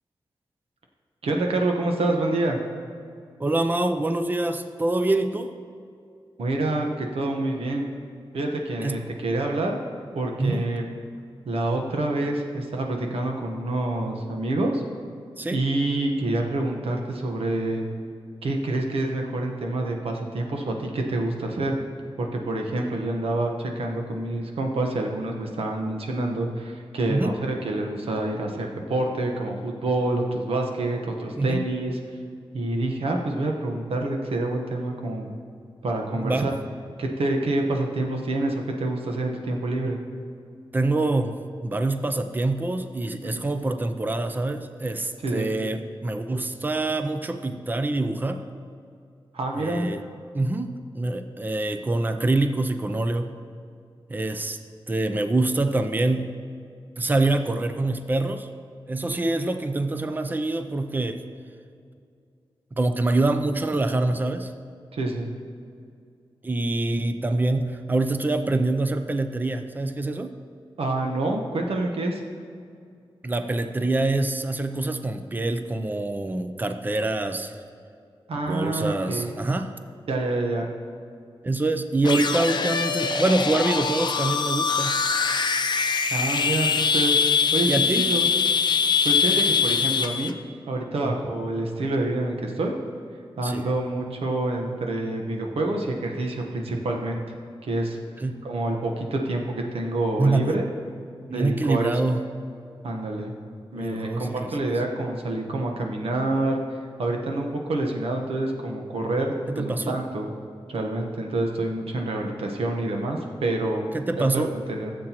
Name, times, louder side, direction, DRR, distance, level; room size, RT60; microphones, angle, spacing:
voice 1, 1.2-2.6 6.4-7.8 8.3-9.8 10.1-10.8 11.4-14.8 15.5-17.8 18.4-21.8 22.2-32.0 32.5-35.3 35.8-36.5 37.0-40.0 43.2-43.4 45.2-45.5 49.3-49.9 64.9-65.3 70.8-72.2 78.3-79.3 80.1-80.7 86.1-86.7 86.9-87.2 87.5-88.3 89.0-90.3 90.7-92.7 93.4-97.2 97.6-98.0 98.4-100.6 101.3-102.1 102.8-103.3 103.7-106.6 107.0-110.3 110.7-113.9 114.3-114.4 114.7-114.9, right 2 dB, 85° right, 2 dB, 1.2 m, -27 dB
voice 2, 3.4-5.5 8.8-9.0 10.4-10.7 15.4-15.6 27.1-27.3 31.4-31.6 36.1-36.5 40.7-48.5 49.6-50.0 50.3-53.3 54.1-54.6 54.9-56.4 57.0-58.5 58.9-61.2 62.7-64.5 66.4-70.3 73.2-77.6 78.4-79.7 81.4-85.0 87.7-88.0 91.0-91.1 93.4-93.7 98.2-98.4 100.2-100.6 101.3-102.2 103.7-104.5 109.5-110.0 113.9-114.5, right 2 dB, 20° right, 8 dB, 0.5 m, -25 dB
sound 1, 82.0-90.3, left 5 dB, 50° left, 0.5 m, -23 dB
16.0 x 7.6 x 3.0 m, 2.3 s
wide cardioid pair, 120°, 10 cm